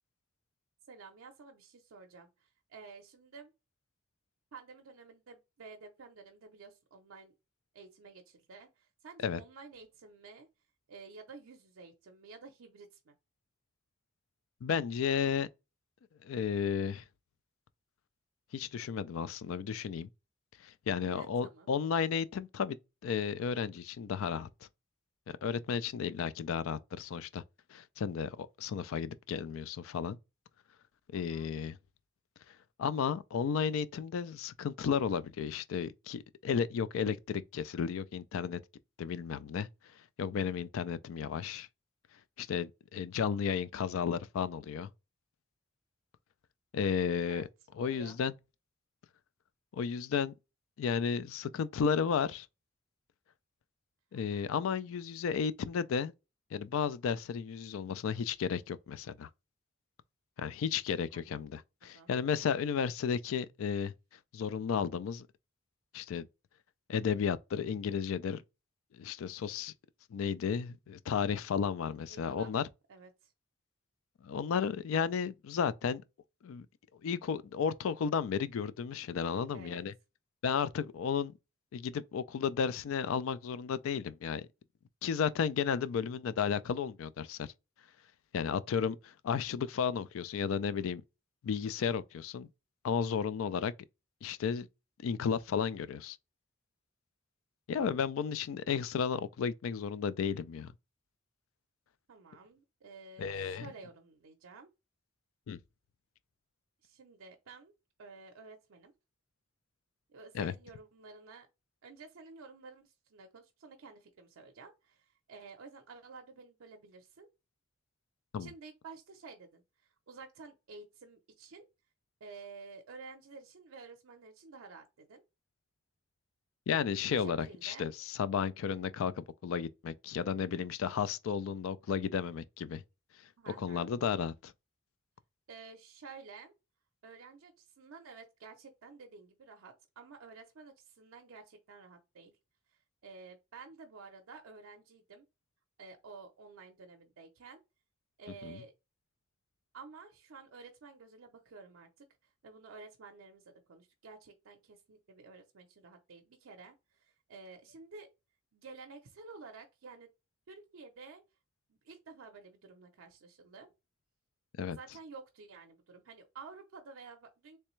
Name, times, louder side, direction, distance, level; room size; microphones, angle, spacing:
voice 1, 0.9-3.5 4.5-7.3 7.7-10.5 10.9-13.1 21.2-21.7 31.1-31.5 47.3-47.5 47.8-48.2 54.1-54.5 61.1-61.4 61.8-62.1 72.1-72.5 72.9-73.3 79.4-79.8 97.7-97.9 102.1-104.7 106.8-107.7 108.0-108.9 110.1-111.5 111.8-117.3 118.4-121.7 122.2-125.2 127.1-127.9 133.4-133.9 135.5-136.5 137.0-142.3 143.0-145.2 145.8-147.6 148.2-148.7 149.7-152.1 152.4-158.1 158.5-160.1 160.5-161.2 161.7-163.7 164.7-167.6, right 4 dB, 80° right, 0.5 m, -52 dB
voice 2, 14.6-15.5 16.2-17.0 18.5-20.1 20.6-22.8 23.0-24.5 25.3-27.4 27.7-30.2 31.1-31.8 32.8-38.6 39.0-39.7 40.2-41.7 42.4-44.9 46.7-47.5 47.8-48.3 49.7-50.3 50.8-52.5 54.1-56.1 56.5-59.3 60.4-63.9 64.3-65.3 65.9-66.3 66.9-68.4 69.0-69.7 70.1-72.6 74.2-76.0 76.4-76.7 77.0-79.9 80.4-81.3 81.7-84.5 85.0-87.5 88.3-91.0 91.4-92.5 92.8-93.7 94.2-94.7 95.0-96.2 97.7-100.7 103.2-103.7 105.5-105.6 110.3-110.5 118.3-118.5 126.7-132.8 133.6-134.5 148.4-148.6 164.6-164.8, left 7 dB, 70° left, 0.3 m, -33 dB
3.3 x 3.2 x 3.0 m
head